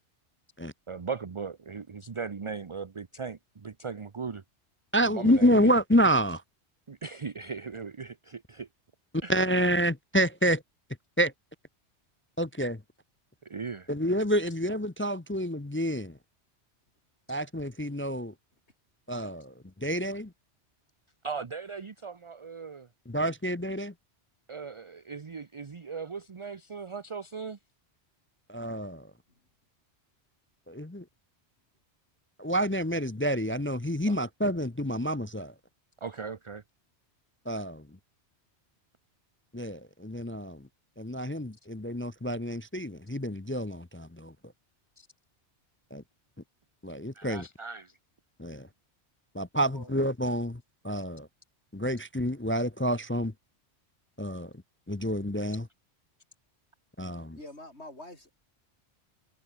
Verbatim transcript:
Uh, Bucket Buck. His, his daddy name uh Big Tank, Big Tank Magruder. I, His mama name man, what? No, man. Okay. yeah. If you ever, if you ever talk to him again, ask him if he know uh Day Day, Oh, Day Day, you talking about uh dark skinned Day Day? uh is he is he uh what's his name, son? Huncho son? Uh, is it? Well, I never met his daddy. I know he he my cousin through my mama's side. Okay, okay. Um, yeah, and then um, if not him, if they know somebody named Steven. He been in jail a long time though, but uh, like it's crazy. That's crazy. Yeah, my papa grew up on uh Grape Street, right across from uh the Jordan Dam. Um, yeah, my my wife's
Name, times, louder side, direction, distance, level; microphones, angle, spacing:
voice 1, 0.9-4.4 5.0-5.7 6.9-8.7 9.2-9.5 13.4-13.9 21.2-22.9 24.5-27.6 34.1-34.3 36.0-36.6 45.0-45.1 47.1-48.0, right 5 dB, 30° right, 0.7 m, -38 dB
voice 2, 4.9-6.4 9.3-10.6 11.2-11.3 12.4-12.8 13.9-16.1 17.3-18.3 19.1-19.5 19.8-20.3 23.1-23.9 28.5-29.0 30.7-31.0 32.4-35.5 37.5-37.8 39.5-40.6 41.0-44.3 45.9-46.0 46.8-47.4 48.4-48.7 49.3-50.6 50.8-51.3 51.7-53.3 54.2-54.5 54.9-55.6 57.0-57.4, equal, 15° left, 0.6 m, -28 dB
voice 3, 57.4-58.3, left 1 dB, 70° left, 7.3 m, -45 dB
omnidirectional pair, 1.2 m